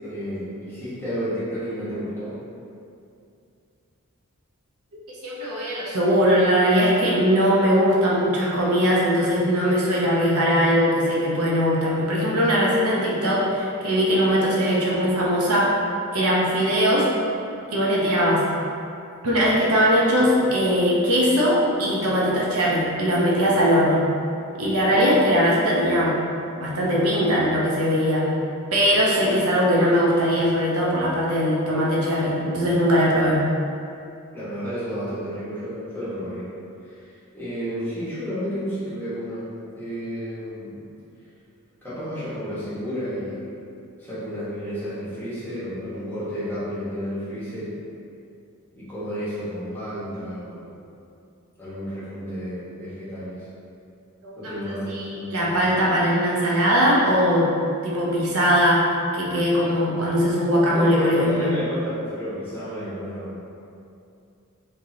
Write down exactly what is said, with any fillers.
Eh, ¿hiciste algo en TikTok y no te gustó? Seguro, la realidad es que no me gustan muchas comidas, entonces no me suelo arriesgar a algo que sé que puede no gustarme. Por ejemplo, una receta en TikTok que vi que en un momento se había hecho muy famosa eran fideos y vos le tirabas, una vez que estaban hechos, eh, queso y tomatitos cherry y los metías al horno. Y la realidad es que la receta tenía bastante pinta en lo que se veía, pero sé que es algo que no me gustaría, sobre todo por la parte del tomate cherry, entonces nunca la probé. Claro, la verdad que suena bastante rico, yo, yo lo probaría. Eh, sí, yo la verdad que no sé qué voy a comer. Eh, capaz vaya por la segura y saque unas milanesas del freezer o algún corte de carne que tenga en el freezer y, y coma eso con palta o algún rejunte de vegetales. ¿Te No gusta tengo más más. así la palta para una ensalada o tipo pisada que quede como cuando haces un guacamole, por No, ejemplo? depende del corte, prefiero pisarla y comerla.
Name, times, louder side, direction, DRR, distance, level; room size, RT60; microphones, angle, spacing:
voice 1, 0.0-2.4 34.3-36.5 36.8-40.9 41.8-43.5 44.0-47.8 48.7-50.7 51.6-53.5 54.4-55.7 60.7-63.4, equal, 10° left, -12 dB, 1.3 m, -31 dB
voice 2, 5.2-15.7 16.1-17.1 17.7-18.5 19.2-24.1 24.6-26.2 26.5-28.3 28.7-33.5 54.2-54.6 54.9-57.5 57.8-61.6, equal, 85° right, -5 dB, 0.7 m, -20 dB
3.7 x 3.3 x 2.8 m, 2.5 s
head